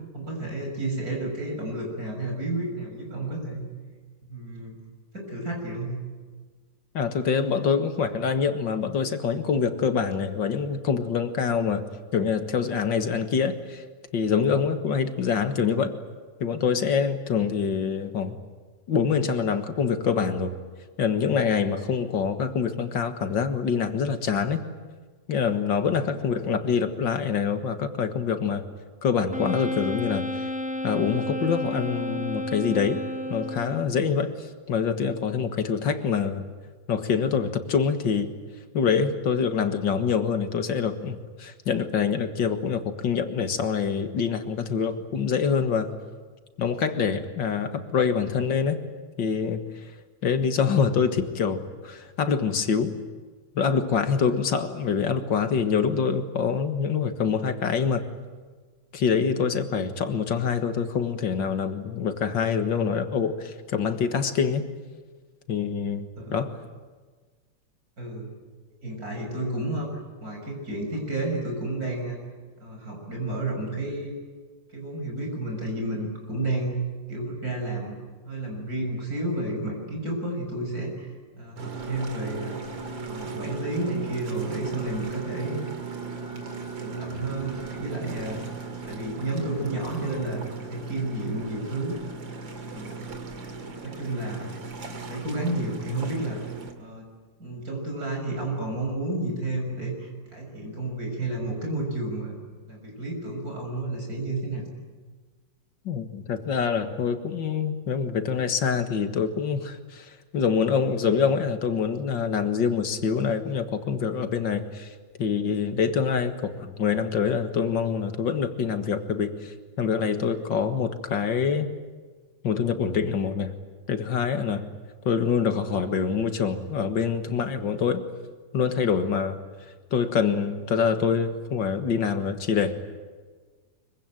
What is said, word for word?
Ông có thể chia sẻ được cái động lực nào hay là bí quyết nào giúp ông có thể ừm, thích thử thách gì không? À, thực tế bọn tôi cũng không phải là đa nhiệm, mà bọn tôi sẽ có những công việc cơ bản này và những công việc nâng cao mà kiểu như là theo dự án này dự án kia ấy. Thì giống như ông ấy cũng hay định dự án kiểu như vậy, thì bọn tôi sẽ thường thì khoảng bốn mươi phần trăm là làm các công việc cơ bản rồi. Nên là những ngày ngày mà không có các công việc nâng cao, cảm giác đi làm rất là chán ấy. Nghĩa là nó vẫn là các công việc lặp đi lặp lại này, nó là các cái công việc mà cơ bản quá rồi, kiểu giống như là à, uống một cốc nước hoặc ăn một cái gì đấy, nó khá dễ như vậy. Mà bây giờ tự nhiên có thêm một cái thử thách mà nó khiến cho tôi phải tập trung ấy, thì lúc đấy tôi sẽ được làm việc nhóm nhiều hơn, thì tôi sẽ được nhận được cái này nhận được kia, và cũng là có kinh nghiệm để sau này đi làm các thứ nó cũng dễ hơn, và nó một cách để à, upgrade bản thân lên đấy. Thì đấy là lý do mà tôi thích kiểu áp lực một xíu. Lúc áp lực quá thì tôi cũng sợ, bởi vì áp lực quá thì nhiều lúc tôi có những lúc phải cầm một hai cái, nhưng mà khi đấy thì tôi sẽ phải chọn một trong hai thôi, tôi không thể nào làm được cả hai được, đâu nói là oh, kiểu multitasking ấy. Thì Ừ. đó. Ừ. Hiện tại thì tôi cũng ờ, ngoài cái chuyện thiết kế thì tôi cũng đang ờ, học để mở rộng cái cái vốn hiểu biết của mình, tại vì mình cũng đang kiểu ra làm hơi làm riêng một xíu về mảng kiến trúc á, thì tôi sẽ ờ, học thêm về ờ, quản lý này kia rồi để sau này mình có thể ờ, tự lập hơn. Với lại ờ, tại vì nhóm tôi cũng nhỏ cho nên là sẽ kiêm nhiệm nhiều thứ. Nói chung là phải cố gắng nhiều. Thì không biết là ờ, trong tương lai thì ông còn mong muốn gì thêm để cải thiện công việc, hay là một cái môi trường mà làm việc lý tưởng của ông á là sẽ như thế nào? Ừ, thật ra là tôi cũng, nếu mà về tương lai xa thì tôi cũng cũng giống muốn ông giống như ông ấy, là tôi muốn à, làm riêng một xíu này, cũng như có công việc ở bên này. Thì đến tương lai có khoảng mười năm tới là tôi mong là tôi vẫn được đi làm việc, bởi vì làm việc này tôi có một cái nguồn thu nhập ổn định là một này. Cái thứ hai ấy là tôi luôn được học hỏi, bởi vì môi trường ở bên thương mại của bọn tôi ấy, luôn thay đổi, mà tôi cần, thật ra là tôi không phải đi làm chỉ để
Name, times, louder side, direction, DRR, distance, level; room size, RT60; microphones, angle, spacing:
voice 1, 0.1-3.6 4.2-4.7 5.1-5.9 25.9-26.6 66.2-66.4 68.0-68.3 68.8-72.2 72.6-74.2 74.7-76.8 77.1-78.0 78.3-81.1 81.4-82.5 83.0-85.6 86.2-86.5 86.8-88.4 88.8-92.0 92.6-93.1 93.6-94.5 94.9-96.4 96.8-97.1 97.4-102.4 102.7-104.6, right 2 dB, 50° right, 2 dB, 7.2 m, -31 dB
voice 2, 6.9-11.9 12.1-13.8 14.1-16.0 16.4-18.4 18.9-20.5 21.0-24.6 25.3-28.6 29.0-30.5 30.8-33.0 33.3-36.4 36.9-38.3 38.7-45.9 46.6-48.8 49.2-49.6 50.2-52.9 53.6-58.0 58.9-64.7 65.5-66.5 105.9-114.9 115.2-121.7 122.4-123.5 123.9-124.6 125.1-128.0 128.5-129.4 129.9-132.7, left 6 dB, 75° left, 8 dB, 2.3 m, -25 dB
Wind instrument woodwind instrument, 29.3-33.9, left 1 dB, 10° right, 0.4 m, -31 dB
sound 1, 81.6-96.7, right 4 dB, 90° right, 3.1 m, -37 dB
25.0 x 23.5 x 9.1 m, 1.4 s
omnidirectional pair, 2.0 m